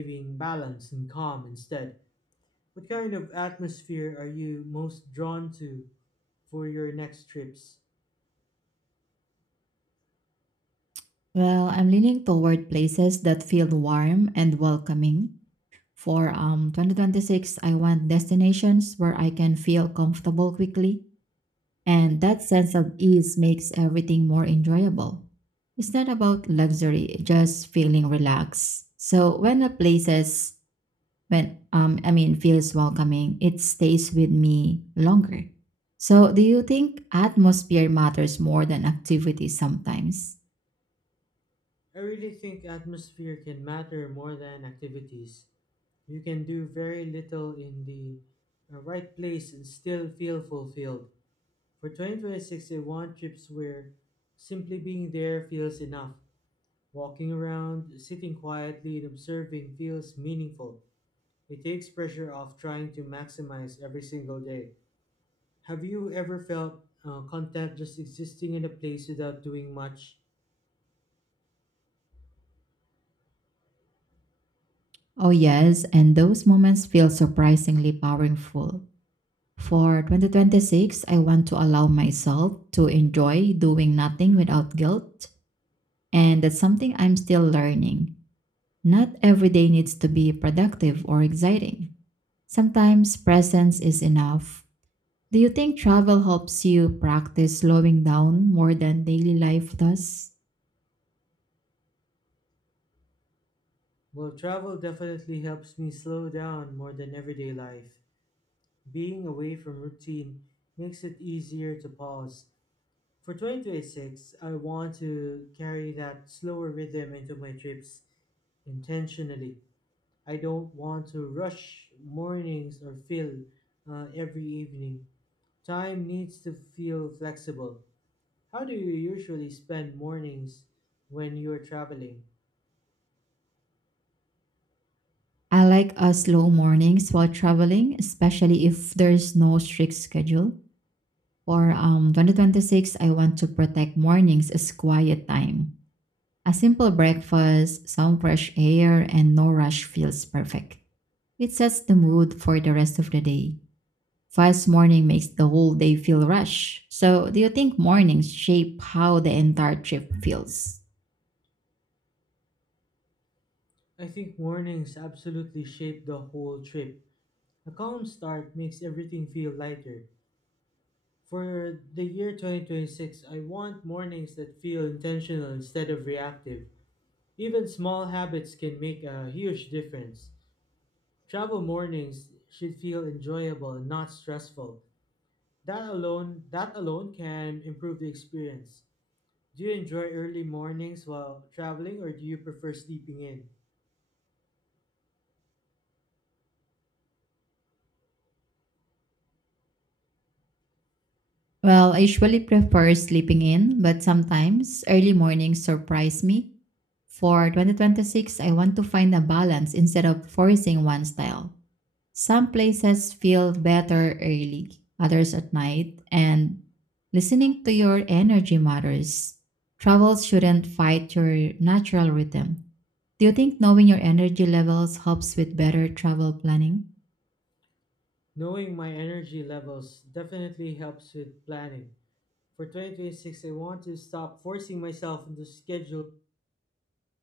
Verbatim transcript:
craving balance and calm instead. What kind of atmosphere are you most drawn to for your next trips? Well, I'm leaning toward places that feel warm and welcoming. For um twenty twenty-six, I want destinations where I can feel comfortable quickly, and that sense of ease makes everything more enjoyable. It's not about luxury, just feeling relaxed. So when a places when um I mean feels welcoming, it stays with me longer. So do you think atmosphere matters more than activity sometimes? I really think atmosphere can matter more than activities. You can do very little in the uh, right place and still feel fulfilled. For twenty twenty-six, I want trips where simply being there feels enough. Walking around, sitting quietly, and observing feels meaningful. It takes pressure off trying to maximize every single day. Have you ever felt uh, content just existing in a place without doing much? Oh yes, and those moments feel surprisingly powerful. For twenty twenty-six, I want to allow myself to enjoy doing nothing without guilt, and that's something I'm still learning. Not every day needs to be productive or exciting. Sometimes presence is enough. Do you think travel helps you practice slowing down more than daily life does? Well, travel definitely helps me slow down more than everyday life. Being away from routine makes it easier to pause. For twenty twenty-six, I want to carry that slower rhythm into my trips intentionally. I don't want to rush mornings or fill uh, every evening. Time needs to feel flexible. How do you usually spend mornings when you're traveling? I like a slow mornings while traveling, especially if there's no strict schedule. For um, twenty twenty-six, I want to protect mornings as quiet time. A simple breakfast, some fresh air, and no rush feels perfect. It sets the mood for the rest of the day. Fast morning makes the whole day feel rushed. So, do you think mornings shape how the entire trip feels? I think mornings absolutely shape the whole trip. A calm start makes everything feel lighter. For the year twenty twenty-six, I want mornings that feel intentional instead of reactive. Even small habits can make a huge difference. Travel mornings should feel enjoyable and not stressful. That alone, that alone can improve the experience. Do you enjoy early mornings while traveling or do you prefer sleeping in? Well, I usually prefer sleeping in, but sometimes early mornings surprise me. For twenty twenty-six, I want to find a balance instead of forcing one style. Some places feel better early, others at night, and listening to your energy matters. Travel shouldn't fight your natural rhythm. Do you think knowing your energy levels helps with better travel planning? Knowing my energy levels definitely helps with planning. For twenty twenty-six, I want to stop forcing myself into schedule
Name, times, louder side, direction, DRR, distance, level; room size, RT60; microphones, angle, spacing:
voice 1, 0.0-1.9 2.9-5.8 6.5-7.7 41.9-45.4 46.1-48.1 48.7-51.0 51.8-53.8 54.4-56.1 56.9-60.7 61.5-64.7 65.6-66.7 67.0-70.1 104.1-107.8 108.9-110.3 110.8-112.4 113.3-118.0 118.7-119.5 120.3-123.4 123.9-125.0 125.6-127.8 128.5-130.6 131.1-132.2 164.0-166.9 167.8-170.0 171.3-176.6 177.4-180.3 181.3-184.7 185.6-188.6 189.5-193.5 228.4-231.9 232.6-236.0, left 1 dB, 25° left, 9 dB, 1.0 m, -35 dB
voice 2, 11.3-15.3 16.1-21.0 21.9-25.2 25.8-28.7 29.0-30.5 31.3-31.5 31.7-35.4 36.0-40.2 75.2-78.8 79.6-85.0 86.1-88.1 88.8-91.9 92.5-94.4 95.3-100.1 135.5-140.5 141.5-145.7 146.5-150.6 151.4-153.5 154.4-160.7 201.6-206.4 207.2-211.5 212.2-214.7 215.0-215.9 216.1-216.6 217.1-219.3 219.8-222.6 223.2-226.8, right 2 dB, 40° right, 11 dB, 0.5 m, -20 dB
6.3 x 6.0 x 6.7 m, 0.37 s
head